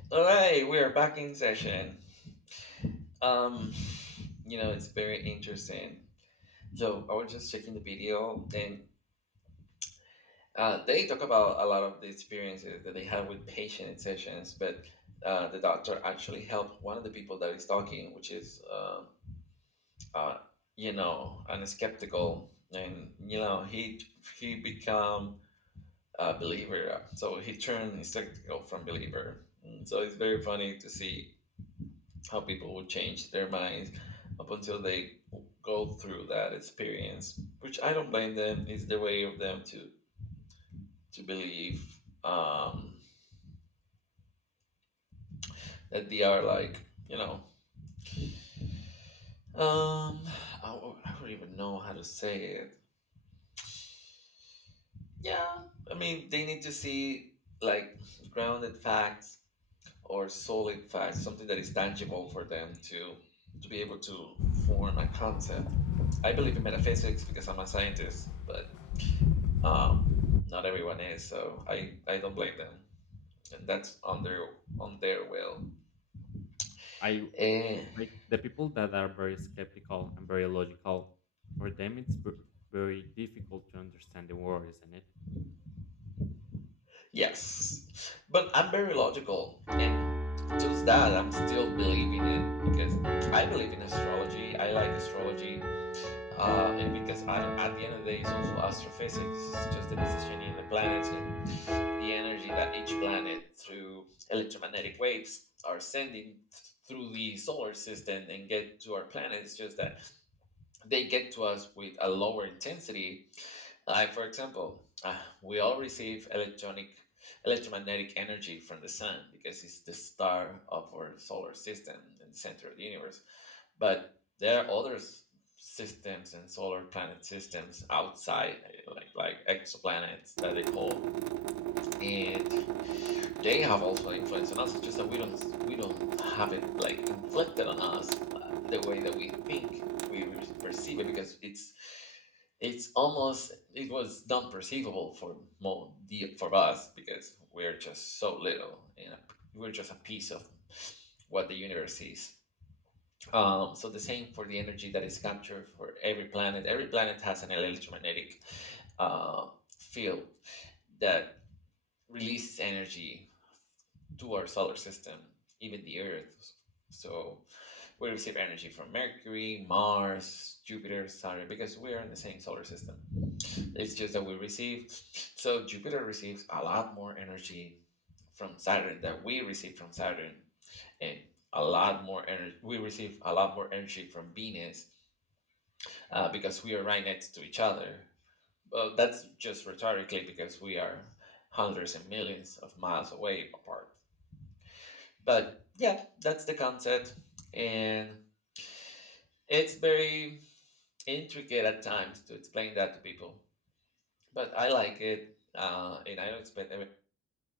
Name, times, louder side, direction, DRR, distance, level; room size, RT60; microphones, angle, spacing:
voice 1, 0.0-3.0 3.2-6.0 6.5-8.8 9.8-14.9 15.2-19.4 20.1-20.4 20.8-22.4 22.7-23.9 24.2-25.3 26.2-29.3 29.6-31.2 31.8-31.9 32.2-39.9 40.3-40.4 40.7-40.8 41.1-42.0 42.2-43.1 45.4-46.8 47.1-47.4 48.0-52.7 53.6-54.7 55.2-57.2 57.6-59.3 60.1-63.2 63.5-68.6 69.0-69.2 69.6-70.0 70.5-72.8 73.5-75.7 76.1-77.1 77.4-78.0 81.5-81.7 82.1-82.2 85.2-85.5 86.0-86.6 86.9-90.1 90.6-95.6 95.9-104.0 104.3-110.2 110.8-116.8 117.2-122.0 122.3-124.0 124.4-125.2 125.6-130.2 130.4-131.0 132.0-142.3 142.6-149.2 149.5-150.4 150.7-152.3 153.2-159.5 159.8-160.7 161.0-161.2 162.1-163.2 164.2-165.2 165.6-166.5 166.9-177.7 178.4-180.4 180.7-181.2 181.5-184.8 185.8-188.0 188.7-193.8 194.7-195.4 195.8-197.2 197.5-198.1 198.6-199.2 199.5-200.5 201.1-203.3 204.3-205.2 205.5-206.8, left 2 dB, 20° left, 3 dB, 5.2 m, -35 dB
sound 1, 64.4-70.4, left 8 dB, 90° left, 0.9 m, -30 dB
voice 2, 78.0-81.0 81.6-82.0 82.7-85.0, left 10 dB, 65° left, 9 dB, 0.9 m, -36 dB
Piano, 89.7-103.4, right 1 dB, 5° right, 2.5 m, -34 dB
Water tap faucet / Sink (filling or washing) / Drip, 130.4-141.2, right 15 dB, 75° right, 0.6 m, -36 dB
23.5 x 9.2 x 2.6 m, 0.37 s
cardioid pair, 90°, 30 cm